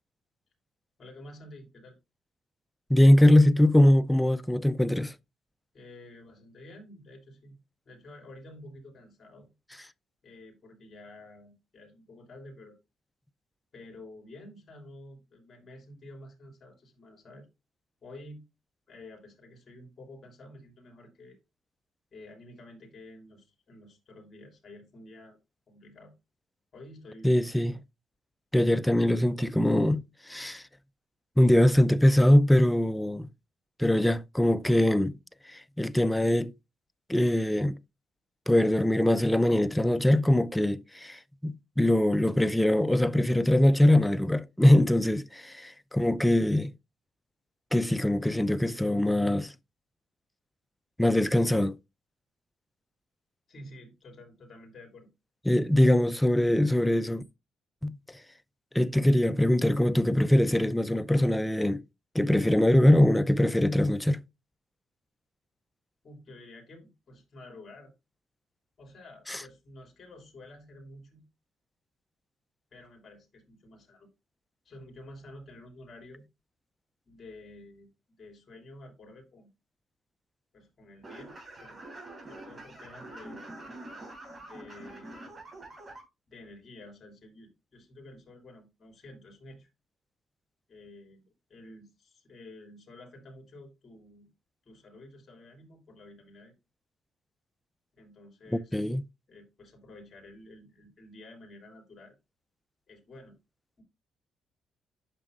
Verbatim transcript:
Hola, ¿qué más, Santi? ¿Qué tal? Bien, Carlos, ¿y tú cómo, cómo vas? ¿Cómo te encuentras? Eh, bastante bien, de hecho sí. De hecho, ahorita un poquito cansado, eh, porque ya, ya es un poco tarde, pero, pero bien, o sea, no, me, me he sentido más cansado esta semana, ¿sabes? Hoy, eh, a pesar de que estoy un poco cansado, me siento mejor que eh, anímicamente que en los, en los otros días. Ayer fue un día complicado. Hoy estoy Sí, bien. sí. Yo ayer también lo sentí como un día bastante pesado, pero, pero ya, como que el tema de eh, poder dormir más en la mañana y trasnochar, como que lo, lo prefiero, o sea, prefiero trasnochar a madrugar. Entonces, como que, que sí, como que siento que estoy más, más descansado. Sí, sí, total- totalmente de acuerdo. Eh, digamos sobre, sobre eso. Eh, te quería preguntar, ¿cómo tú qué prefieres? ¿Eres más una persona de, que prefiere madrugar o una que prefiere trasnochar? Uf, yo diría que, pues, madrugar. O sea, pues no es que lo suela hacer mucho, pero me parece que es mucho más sano. O sea, es mucho más sano tener un horario de, de sueño acorde con, pues, con el día, por, por todos estos temas de, de, de energía. O sea, si yo, yo siento que el sol, bueno, no siento, es un hecho. Eh, el, el sol afecta mucho tu, tu salud y tu estado de ánimo por la vitamina D. Ok. Entonces, eh, pues aprovechar el, el, el el día de manera natural es bueno.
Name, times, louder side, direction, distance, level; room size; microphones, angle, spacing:
voice 1, 1.0-2.0 5.7-7.6 7.8-9.5 10.2-12.8 13.7-17.5 18.0-18.4 18.9-21.4 22.1-25.4 25.7-26.1 26.7-27.5 53.5-55.1 66.0-67.9 68.8-71.2 72.7-74.1 74.6-76.3 77.1-77.9 78.2-79.5 80.5-81.8 82.3-83.4 84.4-85.2 86.3-89.7 90.7-91.2 91.5-94.3 94.6-96.5 97.9-98.9 99.3-102.2 102.9-103.4, left 1 dB, 40° left, 3.0 m, -50 dB
voice 2, 2.9-5.1 27.2-27.7 28.5-30.0 30.3-30.6 31.4-33.3 33.8-35.1 35.5-36.5 37.1-37.8 38.5-46.7 47.7-49.5 51.0-51.7 55.5-57.2 57.8-57.9 58.7-61.8 62.1-64.2 69.3-69.4 98.5-99.0, left 1 dB, 5° left, 0.5 m, -22 dB
sound 1, 81.0-86.0, right 2 dB, 35° right, 3.9 m, -45 dB
8.8 x 6.0 x 2.5 m
cardioid pair, 90°, 0 cm